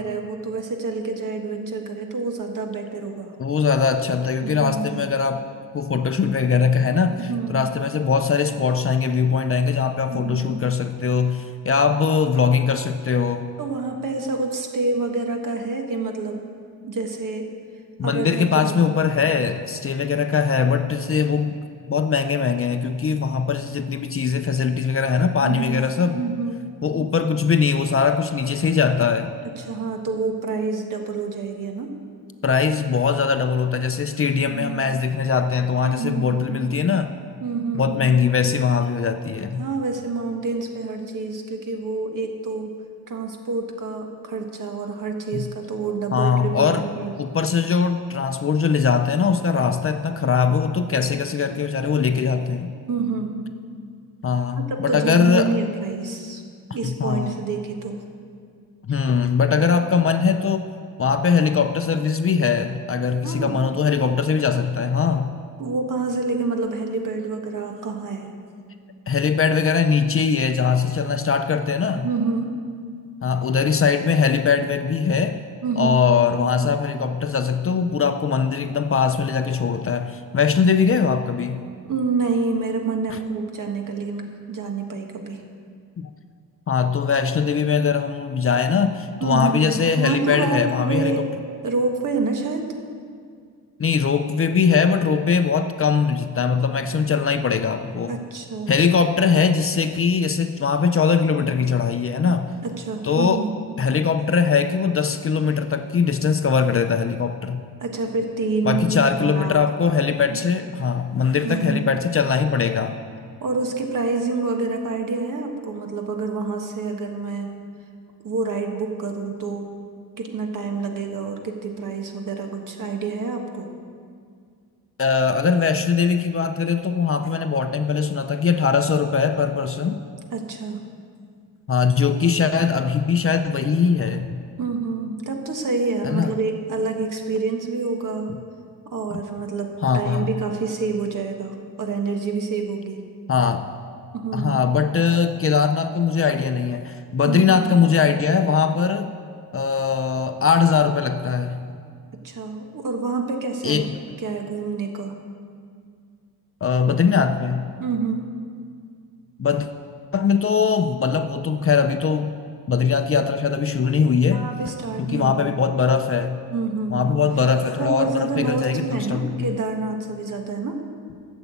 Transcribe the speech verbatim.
है वो तो वैसे चल के जाए एडवेंचर करे तो वो ज्यादा बेटर होगा। वो ज्यादा अच्छा था क्योंकि रास्ते में हम्म। अगर आपको फोटोशूट वगैरह का है ना, तो हम्म। रास्ते में से बहुत सारे स्पॉट्स आएंगे, व्यू पॉइंट आएंगे जहाँ पे आप फोटोशूट कर हम्म। सकते हो या आप व्लॉगिंग कर सकते हो। तो वहाँ पे ऐसा कुछ स्टे वगैरह का है कि मतलब जैसे अगर मंदिर के पास में ऊपर है, स्टे वगैरह का है, बट जैसे वो बहुत महंगे महंगे हैं क्योंकि वहां पर जैसे जितनी भी चीजें फैसिलिटीज वगैरह है ना, पानी हम्म। वगैरह सब, हम्म। हम्म। वो ऊपर कुछ भी नहीं, वो सारा कुछ नीचे से ही जाता है। अच्छा हाँ, तो वो प्राइस डबल हो जाएगी है ना। प्राइस बहुत ज्यादा डबल होता है। जैसे स्टेडियम में हम मैच देखने जाते हैं तो वहां जैसे बोतल हम्म। मिलती है ना हम्म। बहुत हम्म। महंगी, वैसे वहां भी हो जाती है। हाँ वैसे माउंटेन्स पे हर चीज़, क्योंकि वो एक तो ट्रांसपोर्ट का खर्चा और हर चीज़ का तो वो डबल हाँ, ट्रिपल और ट्रिपल। ऊपर से जो ट्रांसपोर्ट जो ले जाते हैं ना, उसका रास्ता इतना खराब है, वो तो कैसे कैसे करके बेचारे वो लेके जाते हैं। हम्म। हम्म। हाँ हाँ तब बट तो अगर, जेन्युइन ही है प्राइस इस पॉइंट से हाँ, देखे तो। हम्म बट अगर आपका मन है तो वहाँ पे हेलीकॉप्टर सर्विस भी है। अगर किसी का मन हाँ हो तो हेलीकॉप्टर से भी जा सकता है, हाँ। वो कहाँ से लेके, मतलब हेलीपैड वगैरह कहाँ है। हेलीपैड वगैरह नीचे ही है जहाँ से चलना स्टार्ट करते हैं ना। हम्म। हाँ, उधर ही साइड में हेलीपैड वेग भी है। हम्म। और वहां से आप हेलीकॉप्टर से जा सकते हो, वो पूरा आपको मंदिर एकदम पास में ले जाके छोड़ता है। वैष्णो देवी गए हो आप कभी? नहीं, मेरा मन है खूब जाने का लेकिन जा नहीं पाई कभी। हाँ, तो वैष्णो देवी में अगर हम जाए ना, तो वहां भी जैसे हम्म। वहाँ तो हेलीपैड है, वहां भी हेलीकॉप्टर। रोपवे रोपवे है ना शायद। नहीं, रोप वे भी है बट रोप वे बहुत कम जितना है, मतलब मैक्सिमम चलना ही पड़ेगा आपको। अच्छा। हेलीकॉप्टर है जिससे कि जैसे वहां पे चौदह किलोमीटर की चढ़ाई है ना, अच्छा। तो हम्म। हम्म। हेलीकॉप्टर है कि वो दस किलोमीटर तक की डिस्टेंस कवर कर देता है हेलीकॉप्टर। अच्छा फिर तीन बाकी चार किलोमीटर चार आपको हेलीपैड से, हाँ, मंदिर तक हेलीपैड से चलना ही पड़ेगा। और उसकी प्राइसिंग वगैरह का आइडिया है आपको, मतलब अगर वहाँ से अगर मैं वो राइड बुक करूँ तो कितना टाइम लगेगा और कितनी प्राइस वगैरह, कुछ आइडिया है आपको। अ, अगर वैष्णो देवी की बात करें तो वहाँ पे मैंने बहुत टाइम पहले सुना था कि अठारह सौ रुपये है पर पर्सन। अच्छा। हाँ, जो कि शायद अभी भी शायद वही ही है हम्म। तब तो सही है, है ना। मतलब एक अलग एक्सपीरियंस भी होगा और मतलब टाइम भी हाँ काफ़ी सेव हो जाएगा और एनर्जी भी सेव होगी। हाँ हाँ, हम्म। बट केदारनाथ का मुझे आइडिया नहीं है। बद्रीनाथ का हम्म। मुझे आइडिया है, वहां पर आठ हजार रुपये लगता है। अच्छा। और वहाँ पे कैसा एक, मतलब क्या है घूमने का। अ, बद्रीनाथ में, हम्म। बद्रीनाथ में तो मतलब वो तो खैर अभी तो बद्रीनाथ की यात्रा शायद अभी शुरू नहीं हुई है हाँ अभी स्टार्ट क्योंकि नहीं वहां पे हुआ। अभी बहुत बर्फ है। हम्म। वहां पे हम्म। बहुत बर्फ है, थोड़ा ठंड और बर्फ ज़्यादा पिघल नॉर्थ जाएगी में तो है ना, स्टार्ट। केदारनाथ से भी ज़्यादा है ना।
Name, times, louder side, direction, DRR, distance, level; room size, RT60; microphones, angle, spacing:
voice 1, 0.0-3.3 4.4-5.1 7.2-7.6 10.1-10.6 13.6-16.4 16.8-17.5 18.0-19.0 25.4-25.8 26.1-26.7 29.4-32.0 34.4-34.9 35.8-36.7 37.4-38.2 39.6-42.7 43.1-47.1 52.9-53.5 54.7-56.4 56.7-58.0 63.2-63.7 65.6-68.3 72.0-72.6 75.6-76.0 81.9-85.4 89.2-91.3 91.6-92.7 98.1-98.7 102.6-103.5 107.8-109.5 110.3-110.4 111.3-111.9 113.4-117.5 118.2-119.7 120.2-123.7 130.3-130.8 134.6-138.3 138.8-143.0 144.1-144.7 147.2-147.7 152.2-153.9 154.2-155.1 157.8-158.3 164.3-165.5 166.5-167.1 167.8-170.8, right 4 dB, 55° right, 3 dB, 1.5 m, -27 dB
voice 2, 3.4-5.4 5.7-13.5 18.0-21.6 21.9-26.2 26.8-29.3 32.4-37.1 37.7-39.7 45.3-45.5 46.1-46.9 47.2-52.8 54.2-55.5 56.8-57.4 58.9-60.7 61.0-65.4 69.1-72.1 73.2-75.4 75.8-81.7 83.1-83.2 86.0-86.1 86.7-91.2 93.8-98.2 98.7-102.5 103.0-103.4 103.8-107.6 108.6-113.0 125.0-130.0 131.7-134.4 136.0-136.3 139.1-139.2 139.8-140.3 143.3-143.7 144.3-149.1 149.5-151.7 153.6-153.9 156.6-157.7 159.4-159.7 160.1-162.3 162.7-164.5 165.0-166.4 166.9-169.5, left 6 dB, 40° left, 9 dB, 0.5 m, -21 dB
13.0 x 7.1 x 8.1 m, 2.1 s
wide cardioid pair, 170°, 37 cm